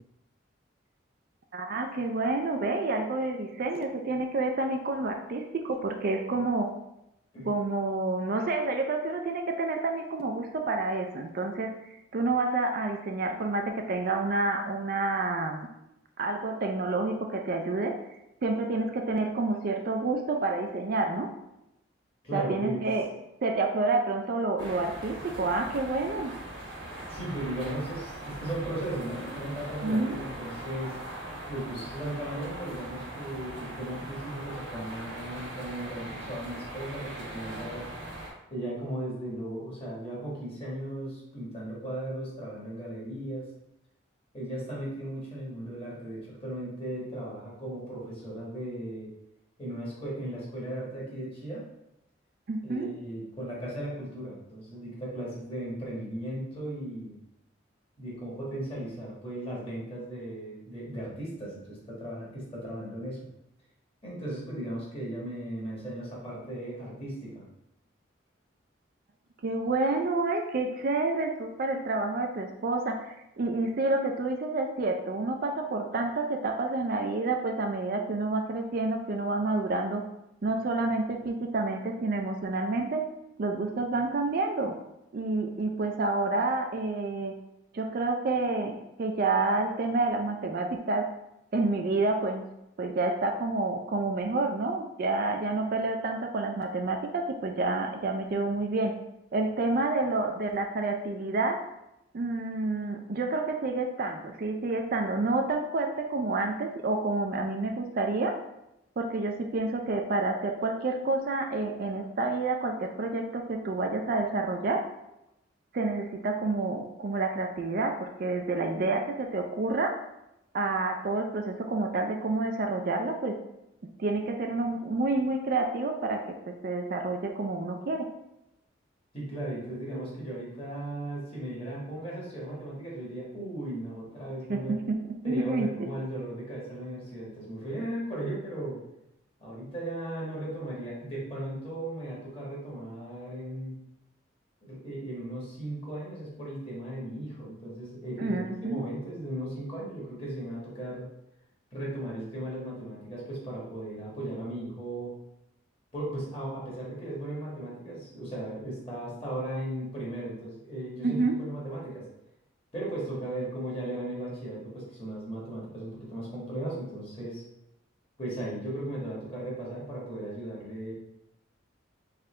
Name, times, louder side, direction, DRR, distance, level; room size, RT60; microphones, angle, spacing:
voice 1, 1.5-6.7 7.5-11.7 12.1-15.7 16.2-17.9 18.4-21.3 22.3-23.0 23.4-26.3 29.8-30.2 52.5-52.9 69.4-80.0 80.4-83.1 83.4-84.8 85.1-87.3 87.7-91.1 91.5-92.4 92.8-98.9 99.3-101.7 102.1-108.4 109.0-114.8 115.7-120.0 120.5-123.4 124.0-128.1 134.5-135.9 148.2-148.8 161.0-161.4, right 3 dB, 50° right, 4 dB, 0.4 m, -29 dB
voice 2, 22.2-22.8 27.1-31.0 31.5-37.9 38.5-43.4 44.3-49.1 49.6-51.6 52.6-57.2 58.0-63.3 64.0-67.4 129.1-134.7 135.2-138.8 139.4-143.8 144.6-151.1 151.7-155.1 155.9-162.1 162.7-167.4 168.2-170.9, right 1 dB, 30° left, -5 dB, 1.4 m, -36 dB
sound 1, 24.6-38.3, right 1 dB, 75° right, 1.3 m, -40 dB
3.9 x 3.6 x 3.3 m, 0.87 s
head